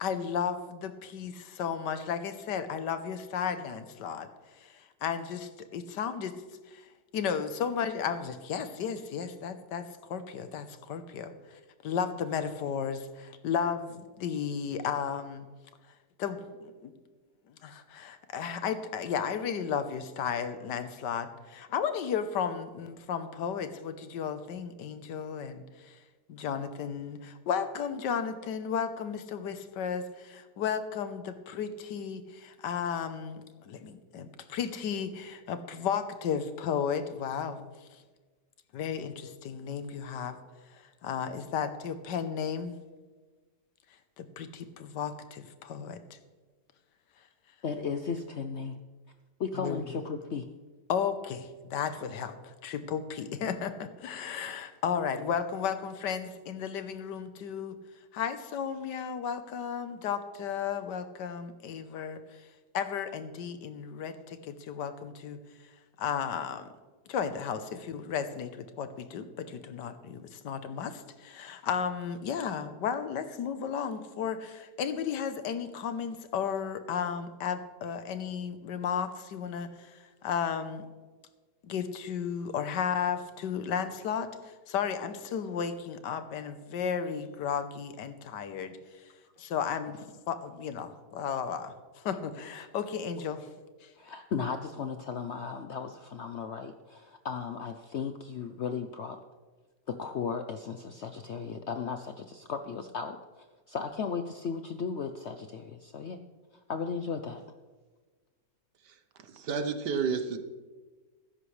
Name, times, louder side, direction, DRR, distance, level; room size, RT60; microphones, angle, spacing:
voice 1, 0.0-4.3 4.5-6.3 6.7-6.9 7.1-15.5 16.2-16.9 17.5-26.0 26.3-38.0 38.7-40.4 40.7-42.8 44.2-46.2 49.5-49.8 50.9-57.7 58.1-62.5 62.7-65.4 66.0-66.7 67.1-80.9 81.6-89.1 89.4-90.0 90.3-93.5 93.8-93.9, left 7 dB, 85° left, 10 dB, 1.5 m, -34 dB
voice 2, 47.6-48.8 49.4-50.5 94.0-99.2 99.9-106.2 106.7-107.4, left 6 dB, 65° left, 7 dB, 0.7 m, -36 dB
voice 3, 109.3-110.4, right 5 dB, 75° right, 8 dB, 1.5 m, -30 dB
15.5 x 13.0 x 3.3 m, 1.3 s
omnidirectional pair, 1.8 m